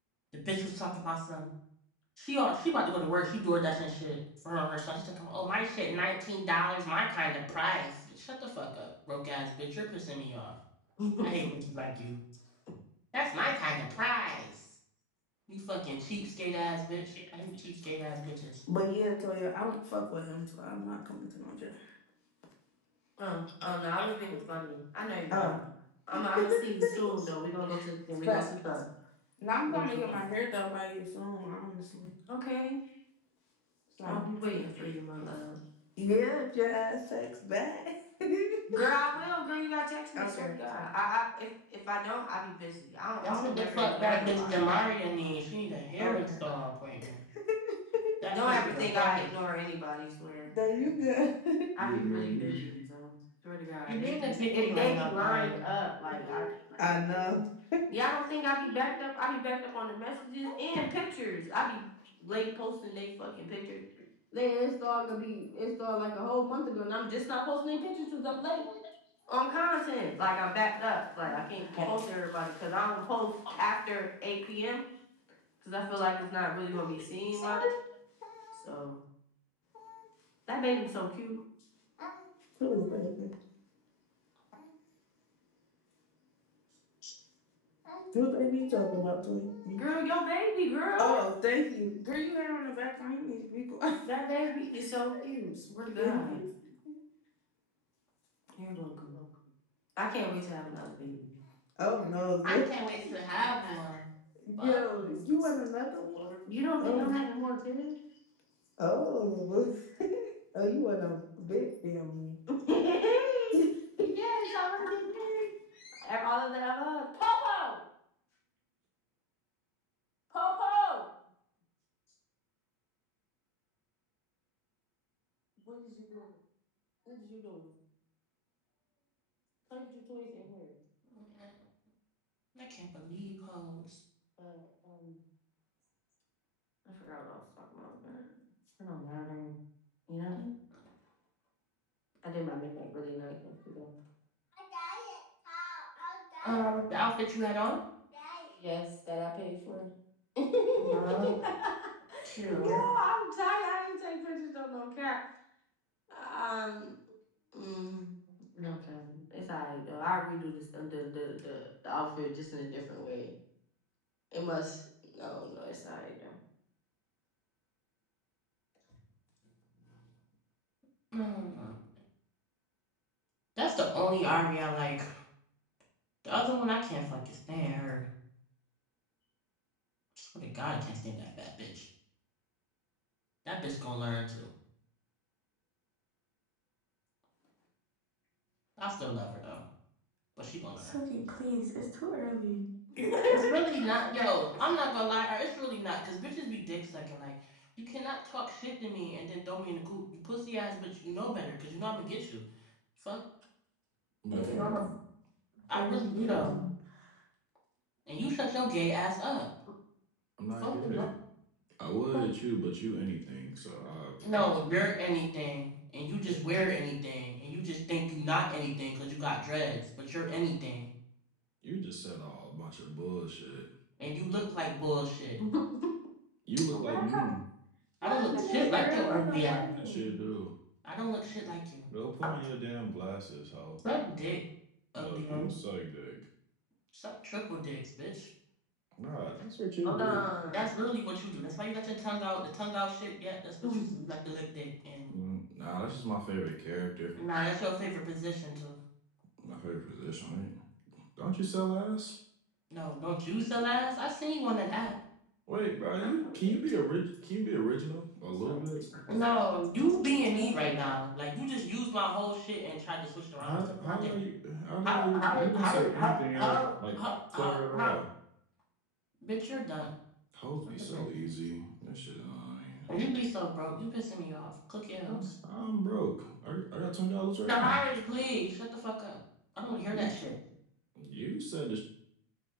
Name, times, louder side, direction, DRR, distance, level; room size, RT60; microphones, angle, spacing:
voice 1, 0.3-1.5 2.2-10.5 11.2-11.5 11.7-12.2 13.1-14.6 15.5-18.6 43.2-47.2 48.2-49.2 50.9-51.0 53.8-55.7 102.4-104.1 104.6-104.8 131.1-131.5 132.5-134.0 140.4-140.5 146.4-147.8 150.8-151.3 152.2-152.8 171.1-171.7 173.6-175.2 176.2-178.1 180.3-181.9 183.4-184.5 188.8-189.6 190.4-190.9 193.3-197.3 197.9-202.4 203.0-203.2 204.5-204.8 205.7-206.6 208.1-209.5 210.6-211.0 212.1-212.3 214.2-220.9 224.0-225.4 228.0-229.7 230.8-231.9 233.8-234.4 234.9-235.5 236.9-238.3 240.5-245.2 247.1-248.8 252.7-254.9 259.1-264.1 264.8-267.9 269.2-269.9 270.8-271.0 272.9-275.3 277.5-279.2 279.6-280.3, equal, 5° left, -7 dB, 1.5 m, -34 dB
voice 2, 11.0-11.4 23.2-25.6 26.1-28.8 29.7-30.2 32.3-32.8 34.0-35.6 38.7-44.5 48.3-50.5 51.8-53.2 53.4-56.5 57.9-61.9 62.2-64.1 64.3-68.7 69.3-74.8 75.6-77.6 78.6-79.0 80.5-81.4 89.7-91.2 94.0-96.4 98.6-99.2 100.0-101.3 105.0-105.2 106.4-108.0 112.5-113.6 114.0-115.5 116.0-117.8 120.3-121.1 125.7-126.3 127.1-127.7 129.7-130.7 134.4-135.2 136.9-138.3 138.8-139.6 140.1-140.4 142.2-143.9 144.7-146.6 148.1-149.9 150.4-155.2 156.1-156.9 157.5-158.2 158.5-163.3 164.3-164.8 165.1-166.4 192.9-193.5 214.2-214.3 225.4-225.9 239.8-240.7 243.6-244.0 256.0-256.1 258.3-258.6 259.1-259.4 259.9-260.0 260.3-260.9, left 2 dB, 25° left, -3 dB, 1.3 m, -35 dB
voice 3, 18.7-21.9 23.6-23.7 24.0-24.4 25.3-25.6 26.1-27.0 27.6-27.9 28.3-28.5 29.4-32.1 34.0-34.3 36.0-38.8 40.2-40.6 46.0-46.4 47.3-48.3 50.5-51.7 52.5-52.9 56.3-57.9 58.6-58.7 60.4-60.6 71.7-71.9 73.5-73.6 76.7-77.0 77.3-77.8 78.2-78.6 79.7-80.0 80.6-80.8 82.0-82.3 82.6-83.3 84.5-84.7 87.0-87.1 87.8-89.8 91.0-94.0 94.4-94.6 95.1-95.3 96.0-96.4 96.9-97.0 98.9-99.3 101.8-102.6 103.0-103.1 103.6-103.8 104.4-106.5 106.8-107.1 108.8-109.7 110.1-112.4 113.5-113.7 114.0-114.6 115.9-116.1, left 3 dB, 55° left, 1 dB, 0.9 m, -33 dB
voice 4, 51.8-52.6 157.9-158.0 158.3-158.4 204.2-204.9 210.4-211.1 211.8-214.5 216.2-216.4 221.6-223.7 226.5-227.4 229.8-230.6 231.9-233.8 234.9-236.2 239.0-240.3 245.1-247.2 249.4-250.6 250.9-252.2 255.5-259.0 263.4-267.0 267.4-268.0 270.3-272.9 275.1-277.7 279.9-280.1 281.0-281.8, right 5 dB, 35° right, 0 dB, 0.5 m, -36 dB
voice 5, 190.8-192.6 204.3-204.8 205.7-206.6 207.0-207.2 227.1-227.2 228.0-230.2, right 3 dB, 75° right, -3 dB, 1.8 m, -36 dB
6.6 x 3.3 x 2.2 m, 0.65 s
supercardioid pair, 165°, 10 cm